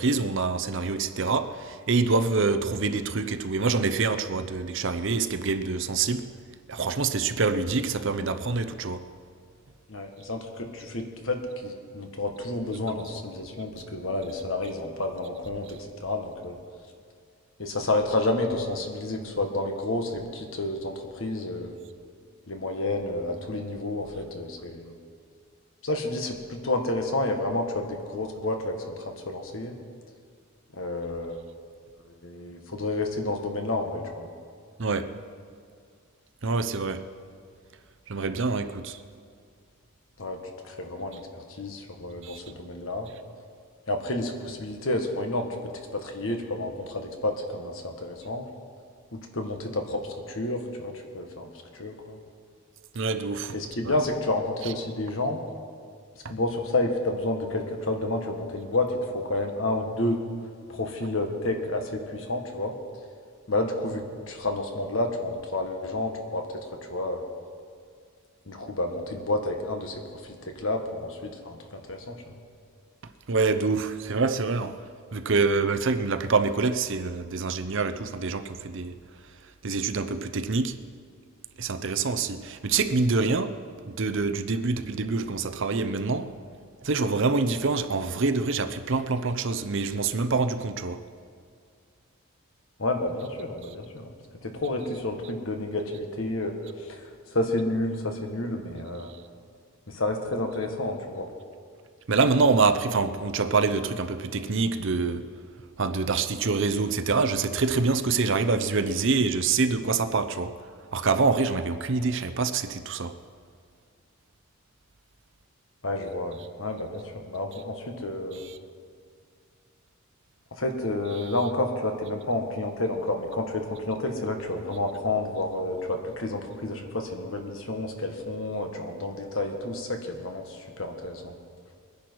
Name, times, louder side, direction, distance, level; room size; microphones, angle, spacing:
voice 1, 0.0-6.3 6.7-9.0 34.8-35.1 36.4-37.1 38.1-39.0 42.2-42.4 53.0-53.5 73.3-74.8 75.1-79.0 79.6-80.7 81.6-83.6 83.9-86.3 86.8-91.0 102.1-105.2 105.8-110.5 110.9-113.1, right 4 dB, 55° right, 0.7 m, -26 dB
voice 2, 9.9-16.6 17.6-21.8 22.5-24.9 25.8-29.7 30.7-31.4 32.0-34.3 40.2-40.4 40.6-43.1 43.9-45.5 45.9-48.4 49.1-52.2 53.5-55.4 56.3-60.2 60.7-62.7 63.5-66.4 66.8-67.2 68.4-72.4 92.8-94.1 94.4-99.1 99.9-101.3 115.8-118.4 120.5-131.4, left 2 dB, 65° left, 1.6 m, -30 dB
22.5 x 10.5 x 4.6 m
head